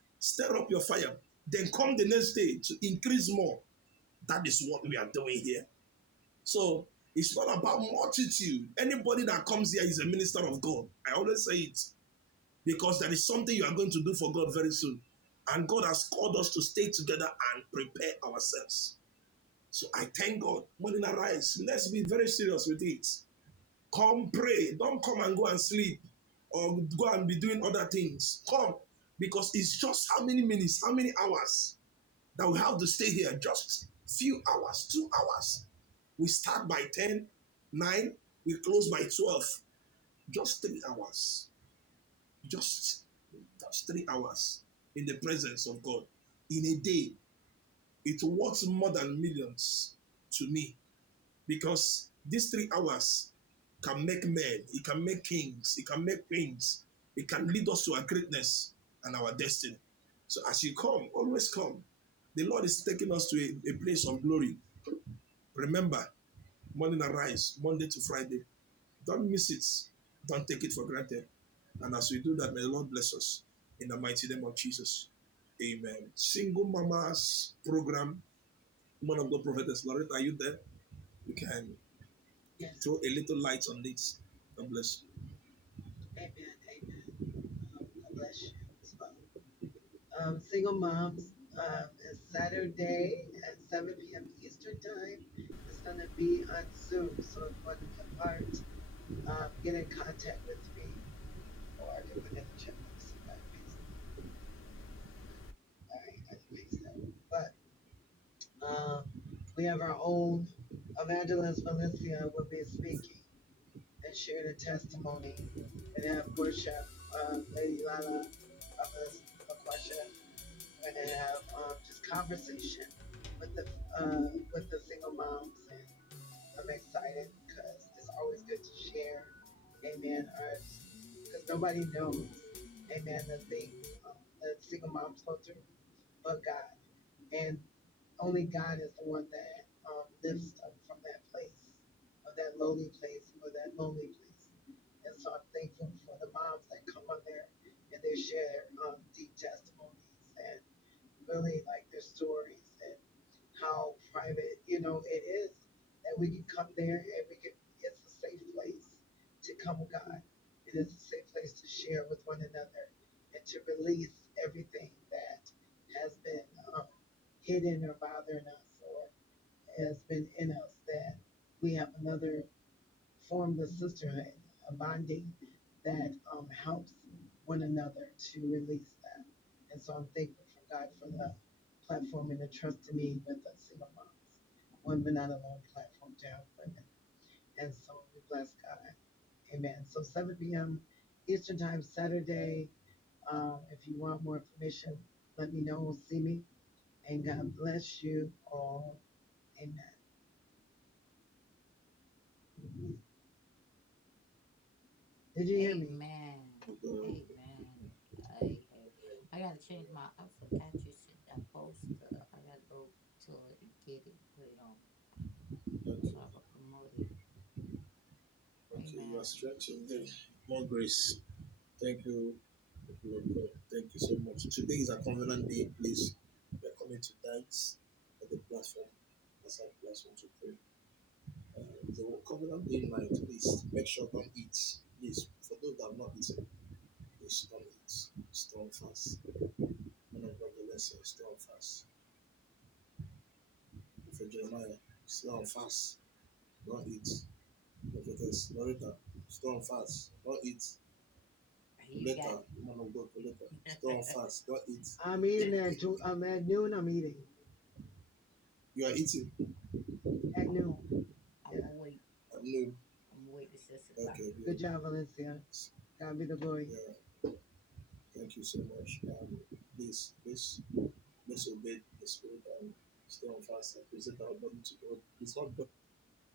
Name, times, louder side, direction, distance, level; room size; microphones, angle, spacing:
voice 1, 0.2-1.2 1.5-3.6 4.2-5.7 6.5-6.9 7.2-11.9 12.7-15.0 15.5-18.9 19.7-23.2 23.9-26.0 26.5-28.8 29.2-31.7 32.4-35.6 36.2-37.3 37.7-38.2 38.5-39.6 40.3-41.5 42.4-43.0 43.3-44.6 45.0-46.1 46.5-47.2 48.0-49.9 50.3-50.7 51.5-53.3 53.8-56.8 57.2-58.7 59.0-59.8 60.3-61.9 62.3-65.2 65.6-66.1 66.6-68.4 69.0-69.9 70.2-71.3 71.7-73.4 73.8-75.1 75.6-78.2 79.0-80.6 81.3-81.8 82.8-84.2 84.6-85.4 85.9-86.3 86.8-88.3 89.6-89.7 92.4-92.5 95.4-95.6 97.8-97.9 98.2-98.6 99.1-99.4 102.3-102.5 103.8-103.9 104.2-104.3 106.2-106.3 106.8-107.1 111.6-111.7 112.7-113.0 115.4-115.9 116.3-116.4 206.7-207.2 208.4-208.6 209.0-209.3 210.5-210.9 211.8-211.9 215.2-216.3 217.0-217.1 217.6-217.8 218.7-221.5 221.8-222.4 222.8-226.1 226.6-227.7 228.3-228.9 229.4-230.2 230.4-230.6 231.5-236.4 237.2-241.8 243.0-243.1 243.7-243.8 244.2-244.8 245.1-245.9 246.6-247.3 247.8-250.7 251.9-253.5 253.8-255.0 257.8-257.9 258.8-261.0 261.5-261.7 262.3-262.8 264.0-264.6 265.5-265.7 266.7-266.9 267.2-267.4 268.1-269.4 269.7-270.9 271.3-272.7 273.1-275.6, right 6 dB, 50° right, 0.3 m, -34 dB
voice 2, 86.1-87.1 87.7-87.8 88.2-88.5 88.8-89.2 90.1-98.4 99.3-101.0 101.8-103.7 105.3-105.4 105.9-107.0 107.3-107.5 108.6-109.1 109.6-110.5 110.9-113.2 114.0-115.4 115.9-116.9 117.1-118.3 118.8-120.1 120.8-122.9 123.4-125.9 126.6-129.3 129.8-130.8 131.3-132.4 132.9-133.7 134.0-135.6 136.2-136.7 137.2-137.7 138.2-141.7 142.2-144.3 144.7-144.8 145.0-147.5 147.9-149.9 150.4-150.6 151.3-153.0 153.5-155.5 156.0-157.5 157.8-158.9 159.4-160.2 160.7-162.9 163.3-165.4 165.9-166.9 167.4-169.1 169.7-171.2 171.6-172.5 173.2-175.6 175.8-179.3 179.7-180.3 180.7-181.4 181.8-184.1 184.8-186.8 187.2-188.9 189.5-190.8 191.3-192.7 193.2-195.0 195.4-196.4 197.0-199.0 199.5-199.9 202.6-203.0 205.3-206.0 255.0-257.3 260.3-260.8 261.5-261.7 264.5-265.4 266.0-266.8, left 2 dB, 25° left, 0.4 m, -39 dB
sound 1, 95.5-105.5, left 1 dB, 85° left, 0.7 m, -49 dB
sound 2, 115.1-134.0, left 2 dB, 70° left, 1.1 m, -52 dB
voice 3, 205.5-206.8 207.0-207.9 208.2-210.9 211.3-212.9 213.3-214.8 216.1-216.3 216.5-217.0 218.7-219.5 219.9-220.4 251.8-252.3 253.2-254.2 255.4-255.5 260.5-260.8 261.4-262.0 263.1-264.2, left 1 dB, 45° left, 1.4 m, -50 dB
3.4 x 2.0 x 2.4 m
head